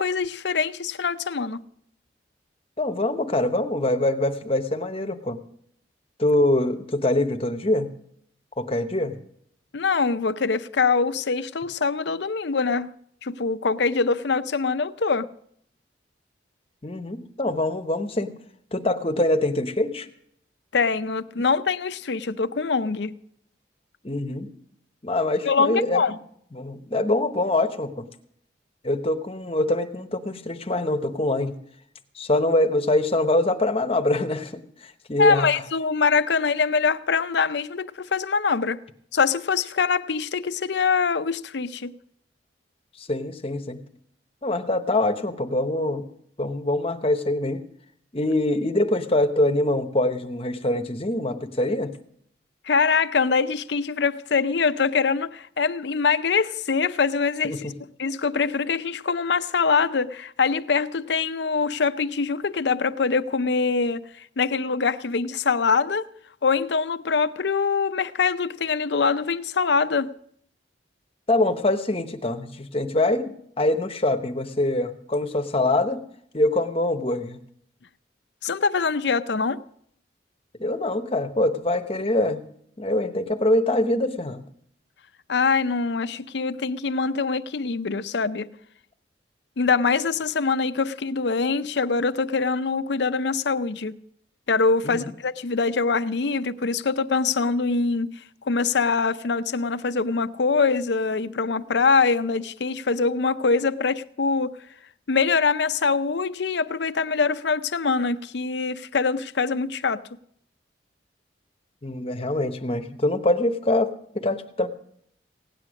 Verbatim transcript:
coisa diferente esse final de semana. Então vamos, cara, vamos, vai, vai, vai, vai ser maneiro, pô. Tu, tu tá livre todo dia? Qualquer dia? Não, vou querer ficar ou sexta, ou sábado, ou domingo, né? Tipo, qualquer dia do final de semana eu tô. Uhum. Então vamos, vamos sim. Tu, tá, com- tu ainda tem teu skate? Tenho, não tenho street, eu tô com long. Uhum. Mas, Meu mas, long é mas é, bom. é bom, é bom, ótimo, pô. Eu tô com, eu também não tô com street mais não, tô com line. Só não vai, só a gente só não vai usar para manobra, né? Que É, mas a, o Maracanã ele é melhor pra andar mesmo do que pra fazer manobra. Só se fosse ficar na pista que seria o street. sim, sim, sim. Não, mas tá, tá ótimo, pô. Vamos, vamos, vamos marcar isso aí mesmo. E, e depois tu, tu anima um pós, um restaurantezinho, uma pizzaria? Caraca, andar de skate pra pizzaria, eu tô querendo é, emagrecer, fazer um exercício físico. Eu prefiro que a gente coma uma salada. Ali perto tem o Shopping Tijuca, que dá pra poder comer naquele lugar que vende salada. Ou então no próprio mercado que tem ali do lado vende salada. Tá bom, tu faz o seguinte então. A gente, a gente vai aí no shopping, você come sua salada e eu como meu hambúrguer. Você não tá fazendo dieta, não? Eu não, cara. Pô, tu vai querer. Eu, hein? Tem que aproveitar a vida, Fernando. Ai, não, acho que eu tenho que manter um equilíbrio, sabe? Ainda mais essa semana aí que eu fiquei doente, agora eu tô querendo cuidar da minha saúde. Quero fazer mais Uhum. atividade ao ar livre, por isso que eu tô pensando em começar final de semana a fazer alguma coisa, ir pra uma praia, andar de skate, fazer alguma coisa pra, tipo, melhorar minha saúde e aproveitar melhor o final de semana, que ficar dentro de casa é muito chato. Hum, é realmente, mas tu não pode ficar, ficar tipo,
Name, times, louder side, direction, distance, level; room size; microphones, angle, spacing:
voice 1, 0.0-1.6 9.7-12.9 13.2-15.3 20.7-23.1 25.5-26.2 35.2-38.8 39.1-41.9 52.7-57.6 58.0-66.1 66.4-70.1 78.4-79.6 85.3-88.5 89.6-94.0 94.5-98.1 98.4-104.5 105.1-110.0, left 4 dB, 70° left, 0.6 m, -23 dB
voice 2, 2.8-5.4 6.2-7.9 8.6-9.2 16.8-18.3 18.7-20.1 24.0-24.5 25.0-26.0 26.5-28.1 28.8-31.6 32.2-35.5 43.0-43.8 44.4-46.1 46.4-47.6 48.1-51.9 57.4-57.7 71.3-76.0 76.3-77.4 80.6-82.4 82.8-84.4 94.8-95.0 111.8-114.7, left 1 dB, 30° left, 1.0 m, -24 dB
17.0 x 9.7 x 6.3 m
head